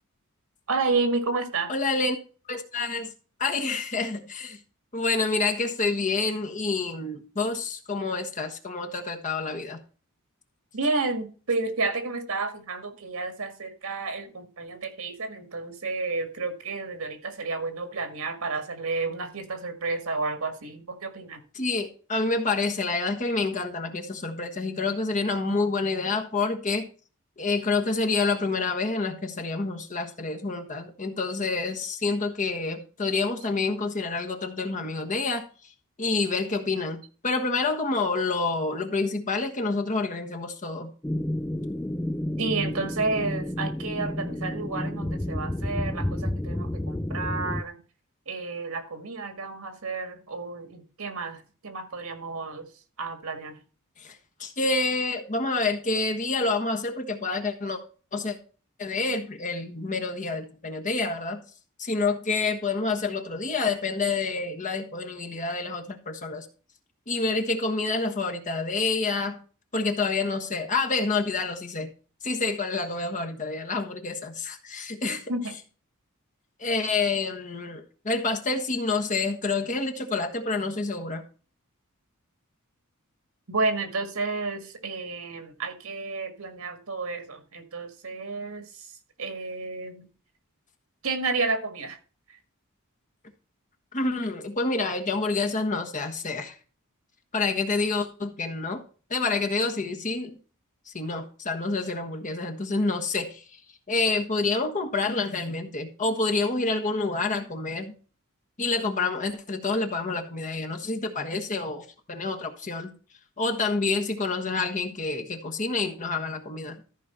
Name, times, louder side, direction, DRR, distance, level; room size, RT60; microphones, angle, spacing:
voice 1, 0.7-1.7 10.7-21.4 42.4-47.8 48.3-52.7 53.0-53.6 75.3-75.5 83.5-88.9 89.2-90.1 91.0-92.0, right 3 dB, 75° right, 8 dB, 1.8 m, -31 dB
voice 2, 1.7-2.2 2.5-3.1 3.4-4.6 4.9-9.8 21.5-26.9 27.4-35.5 36.0-40.9 54.0-57.8 58.1-58.4 58.8-61.4 61.8-66.5 67.1-69.4 69.7-71.9 72.2-75.2 76.6-81.2 93.9-96.6 97.3-98.8 99.1-100.4 100.9-103.6 103.9-107.9 108.6-112.9 113.4-116.8, left 3 dB, 35° left, 4 dB, 1.3 m, -28 dB
sound 1, 41.0-47.6, left 1 dB, 10° left, 0.4 m, -30 dB
14.0 x 5.0 x 4.3 m, 0.37 s
head